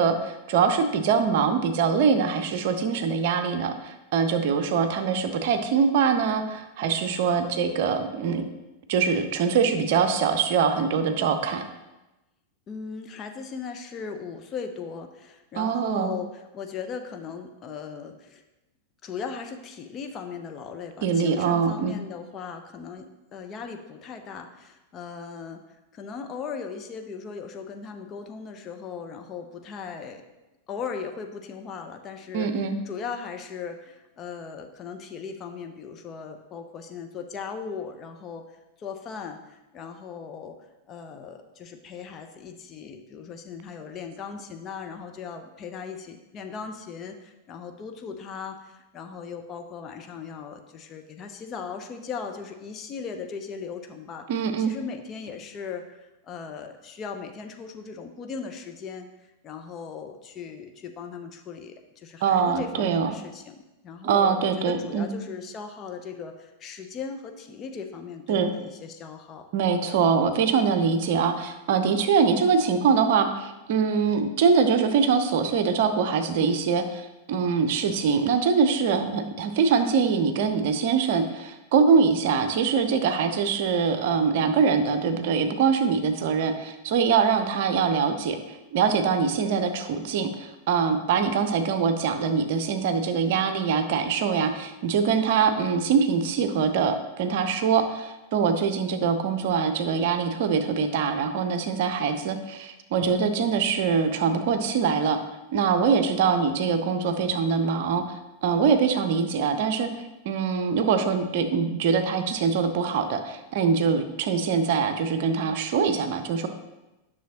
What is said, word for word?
主要是比较忙比较累呢，还是说精神的压力呢？嗯，就比如说他们是不太听话呢，还是说这个嗯，就是纯粹是比较小，需要很多的照看？嗯，孩子现在是五岁多，然哦，后我觉得可能呃，主要还是体力方面的劳累吧，体力精神哦，嗯方面的话，可能呃压力不太大，呃，可能偶尔有一些，比如说有时候跟他们沟通的时候，然后不太，偶尔也会不听话了，但是嗯嗯主要还是呃可能体力方面，比如说包括现在做家务，然后做饭，然后呃就是陪孩子一起，比如说现在他有练钢琴呐、然后就要陪他一起练钢琴，然后督促他。然后又包括晚上要就是给他洗澡、睡觉，就是一系列的这些流程吧。其实嗯嗯每天也是呃需要每天抽出这种固定的时间，然后去去帮他们处理就是孩子这哦，方面的对哦，事情。然后哦，我觉得对对，主要就是嗯，消耗的这个时间和体力这方面对我的一是。些消耗。没错，我非常的理解啊，呃，的确，你这个情况的话，嗯，真的就是非常琐碎的照顾孩子的一些嗯事情，那真的是很很非常建议你跟你的先生沟通一下。其实这个孩子是嗯两个人的，对不对？也不光是你的责任，所以要让他要了解了解到你现在的处境。嗯，把你刚才跟我讲的你的现在的这个压力呀、感受呀，你就跟他嗯心平气和的跟他说。说我最近这个工作啊，这个压力特别特别大，然后呢，现在孩子，我觉得真的是喘不过气来了。那我也知道你这个工作非常的忙，嗯、我也非常理解啊。但是，嗯，如果说你对你觉得他之前做的不好的，那你就趁现在啊，就是跟他说一下嘛，就是说。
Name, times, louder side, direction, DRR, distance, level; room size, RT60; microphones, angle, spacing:
voice 1, 0.0-8.4 8.9-11.6 15.6-16.2 21.0-21.9 32.3-32.8 54.3-54.7 62.2-63.1 64.0-65.1 68.3-68.5 69.5-105.2 105.5-109.9 110.2-116.5, right 6 dB, 50° right, 8 dB, 0.6 m, -23 dB
voice 2, 12.7-18.4 19.0-25.6 25.9-30.2 30.7-38.4 38.8-40.6 40.9-54.3 54.6-59.1 59.4-69.5 69.9-70.0, left 6 dB, 30° left, 5 dB, 0.7 m, -38 dB
10.0 x 6.2 x 2.9 m, 1.0 s
figure-of-eight pair, 90°, 0 cm